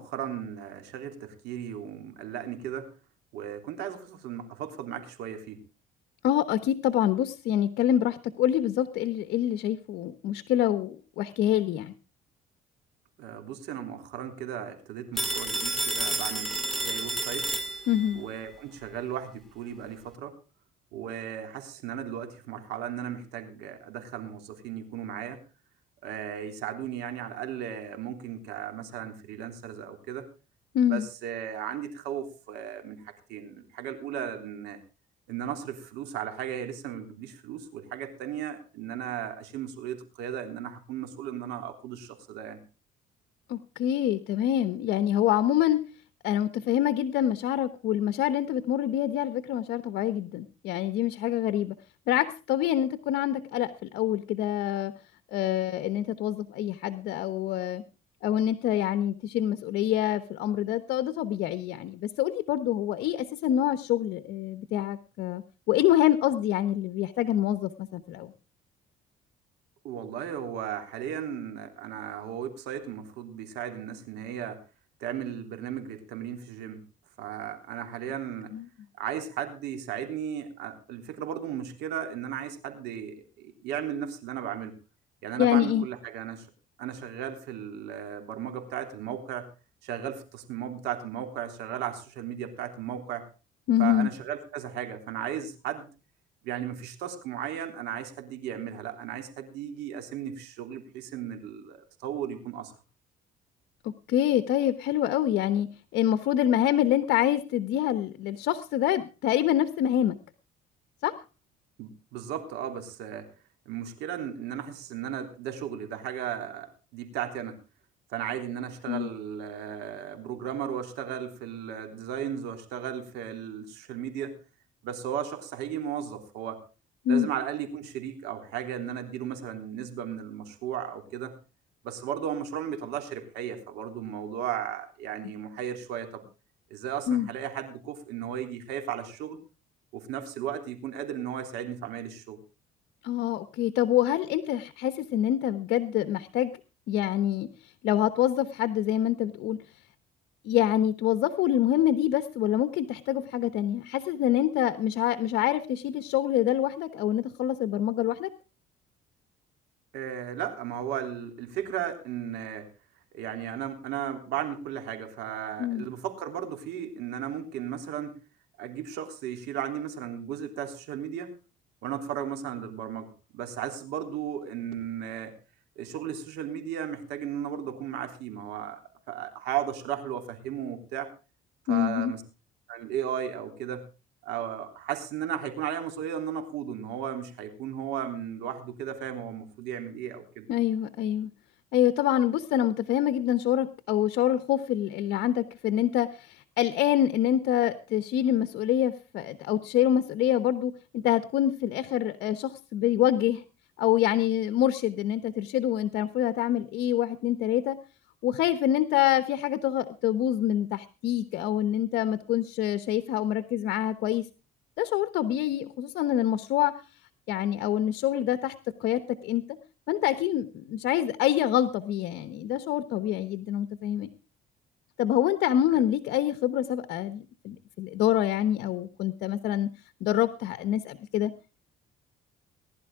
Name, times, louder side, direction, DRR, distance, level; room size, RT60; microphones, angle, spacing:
voice 1, 0.0-2.9 3.3-5.6 13.2-17.5 18.1-20.4 20.9-25.4 26.0-30.3 30.9-34.8 35.3-42.6 69.8-74.6 75.0-76.8 77.2-78.5 79.0-84.8 85.2-86.5 86.8-89.5 89.8-93.3 93.8-95.9 96.4-102.7 111.8-113.3 113.7-117.6 118.1-124.3 124.8-126.6 127.1-131.3 131.8-136.3 136.7-139.4 139.9-142.4 159.9-162.7 163.1-168.2 168.6-171.3 171.8-175.3 175.8-178.8 179.1-181.1 181.7-182.2 182.7-183.9 184.2-190.5 225.7-225.8, right 9 dB, 85° right, 6 dB, 3.5 m, -35 dB
voice 2, 6.2-11.9 17.9-18.2 30.7-31.1 43.5-45.8 46.2-51.7 52.1-54.9 55.3-57.8 58.2-68.3 78.5-78.6 85.4-85.8 93.7-94.1 103.8-110.2 111.0-111.1 118.9-119.1 127.0-127.3 137.1-137.3 143.0-146.5 146.9-147.5 147.8-149.6 150.4-158.3 165.6-165.9 181.7-182.1 190.5-191.3 191.7-203.4 203.8-207.8 208.2-214.3 214.8-216.7 217.3-218.5 218.8-219.4 219.9-224.1 225.0-229.7 230.0-231.3, left 12 dB, 80° left, 11 dB, 1.1 m, -26 dB
Telephone, 15.2-18.2, right 1 dB, ahead, 2.6 m, -30 dB
19.5 x 11.5 x 3.7 m, 0.33 s
cardioid pair, 110°, 17 cm